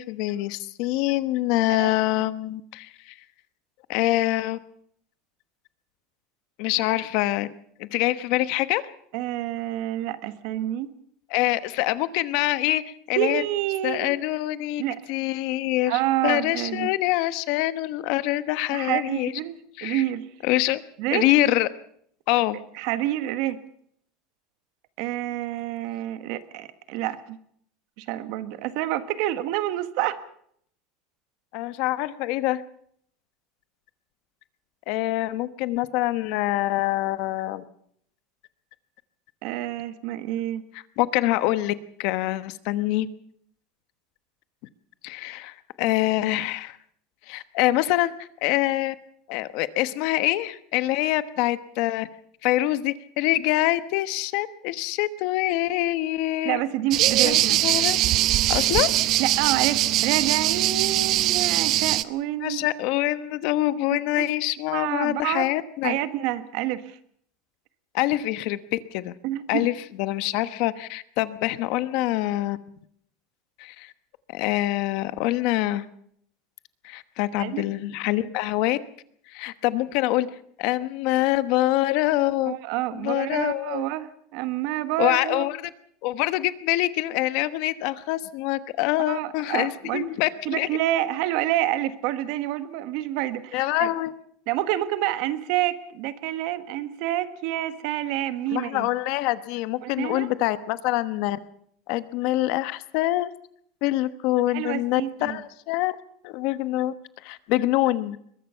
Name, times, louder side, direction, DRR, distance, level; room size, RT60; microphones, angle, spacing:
voice 1, 0.0-3.1 3.9-4.6 6.6-7.5 7.8-8.9 11.3-12.8 13.1-13.4 13.8-14.8 15.1-19.3 19.8-20.0 20.4-20.8 21.1-21.7 22.3-22.6 31.5-32.6 34.9-37.6 41.0-41.7 42.0-43.1 45.0-46.8 47.3-48.9 49.3-52.1 52.4-56.6 57.2-58.0 58.5-58.9 62.4-66.0 67.9-69.2 69.5-72.6 73.6-73.9 74.3-75.8 76.8-78.8 79.3-80.3 80.6-82.5 82.9-83.8 85.0-85.6 86.0-90.7 93.5-94.1 98.5-101.4 101.9-103.3 103.8-105.9 106.2-106.9 107.2-108.2, left 16 dB, 55° left, 13 dB, 1.1 m, -25 dB
voice 2, 9.1-10.9 13.1-14.1 14.8-15.0 15.9-16.9 18.7-20.3 21.0-21.3 22.7-23.6 25.0-27.4 28.0-30.2 39.4-40.6 56.4-57.6 59.2-62.7 63.9-64.3 64.7-65.4 65.8-67.0 69.2-69.7 77.4-77.6 82.5-85.5 89.1-90.1 90.4-93.9 94.5-98.9 99.8-100.3 104.5-105.4, right 14 dB, 60° right, 12 dB, 1.5 m, -28 dB
sound 1, 56.9-62.0, right 14 dB, 40° right, 0.8 m, -22 dB
22.0 x 21.0 x 5.7 m, 0.66 s
supercardioid pair, 155°, 0 cm